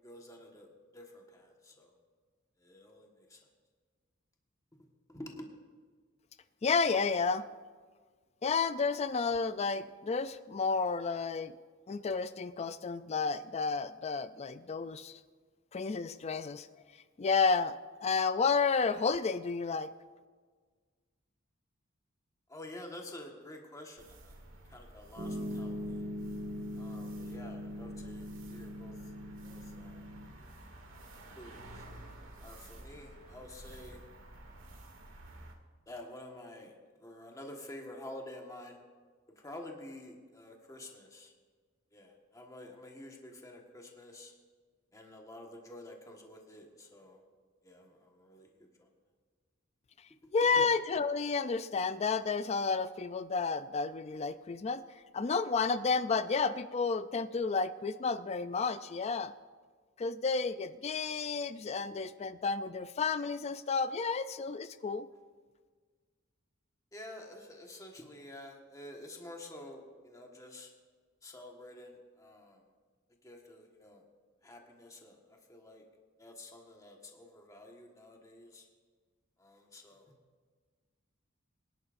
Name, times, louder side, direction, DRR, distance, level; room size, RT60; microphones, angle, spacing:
voice 1, 0.0-1.9 2.6-3.4 5.1-5.5 22.5-24.4 24.7-26.1 26.7-28.9 29.4-30.1 31.1-31.8 32.4-34.0 35.9-36.7 37.0-38.8 39.4-41.3 41.9-44.3 44.9-47.2 47.6-48.9 50.2-50.3 50.6-50.7 66.9-70.7 71.2-72.6 73.2-74.0 74.4-75.2 75.5-75.8 76.2-78.7 79.4-80.1, left 1 dB, 15° left, 1 dB, 1.5 m, -49 dB
voice 2, 6.6-7.4 8.4-11.5 11.9-15.2 15.7-16.7 17.2-19.9 50.3-54.8 55.1-59.3 60.0-65.1, left 4 dB, 30° left, 12 dB, 0.4 m, -31 dB
sound 1, 24.0-35.5, right 1 dB, 75° right, 1.6 m, -52 dB
Piano, 25.2-30.3, equal, 50° right, 2.0 m, -41 dB
24.5 x 10.5 x 2.6 m, 1.5 s
head